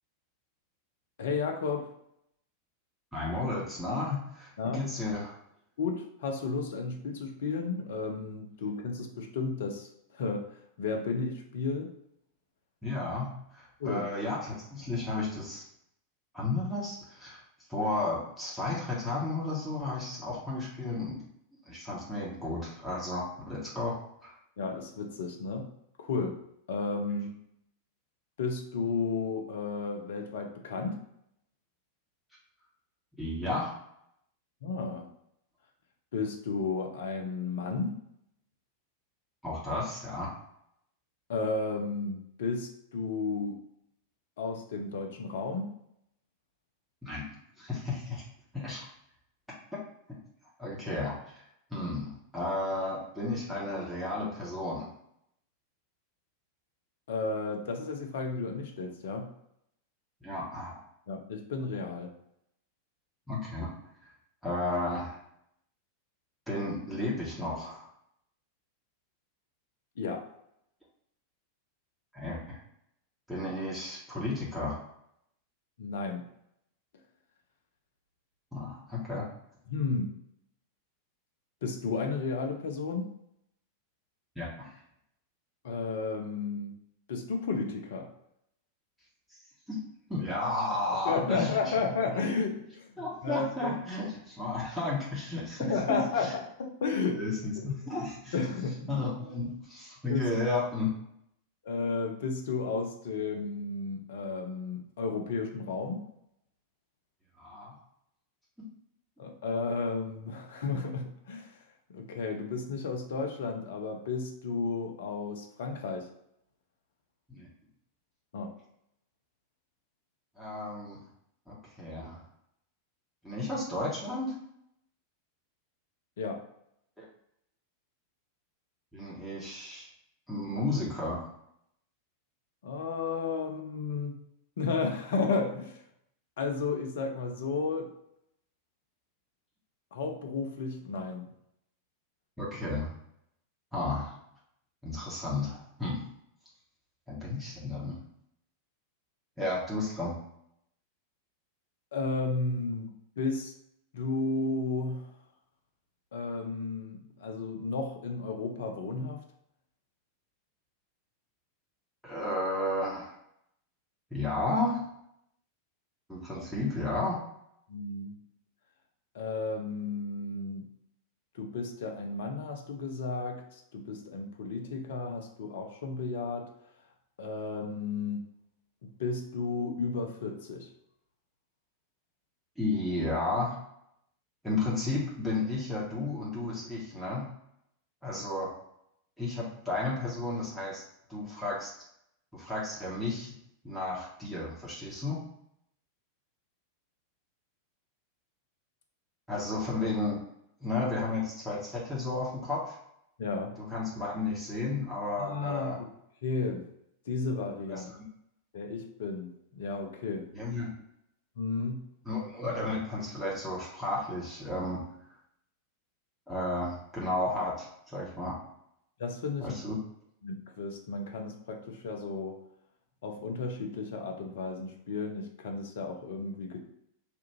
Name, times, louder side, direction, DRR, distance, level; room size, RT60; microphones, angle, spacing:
voice 1, 1.2-1.9 4.6-4.9 5.8-10.5 10.8-11.9 13.8-14.1 24.6-25.7 26.0-26.4 26.7-27.4 28.4-31.0 34.6-35.1 36.1-38.0 41.3-43.6 44.4-45.8 57.1-59.3 61.1-62.1 70.0-70.3 75.8-76.3 79.7-80.1 81.6-83.2 85.6-86.7 87.1-88.1 91.0-93.7 95.6-97.2 98.3-99.1 100.1-100.3 101.6-106.1 109.2-111.6 111.9-116.1 118.3-118.6 126.2-126.5 132.6-134.2 134.6-135.8 136.4-137.9 139.9-141.3 151.9-152.9 153.2-153.5 153.9-155.1 156.1-159.2 166.4-166.5 167.7-168.2 169.1-170.7 171.3-176.5 177.2-178.3 178.8-180.7 203.2-203.6 205.2-205.9 206.2-206.7 207.1-207.9 208.5-210.3 211.4-211.9 219.0-219.6 220.2-222.4 223.0-226.6, left 4 dB, 60° left, 4 dB, 0.6 m, -33 dB
voice 2, 3.1-5.3 12.8-15.6 16.3-17.4 17.7-21.2 21.7-24.3 33.2-33.7 39.4-40.3 47.0-47.3 47.6-48.2 48.5-48.9 50.6-51.1 51.7-54.9 60.2-60.8 63.3-63.7 64.4-65.2 66.5-67.9 72.1-72.6 73.3-74.8 78.5-79.2 84.4-84.7 89.7-89.8 90.1-91.6 93.0-96.3 97.1-98.3 98.9-100.9 107.4-107.7 117.3-117.5 120.4-121.0 121.5-122.2 123.2-124.3 127.0-127.1 128.9-129.9 130.3-131.3 142.4-142.9 143.7-144.2 144.8-146.1 147.1-147.9 149.4-150.1 162.0-163.1 164.1-164.9 166.1-167.2 182.6-183.6 184.4-187.3 188.0-188.5 189.2-190.8 191.1-191.7 192.3-193.3 193.6-195.2 199.3-200.2 200.6-202.8 203.7-205.8 207.7-207.8 210.3-210.7 212.1-214.8 216.3-218.3 219.4-219.8, left 2 dB, ahead, -8 dB, 1.1 m, -33 dB
3.4 x 2.3 x 3.0 m, 0.74 s
figure-of-eight pair, 90°, 0 cm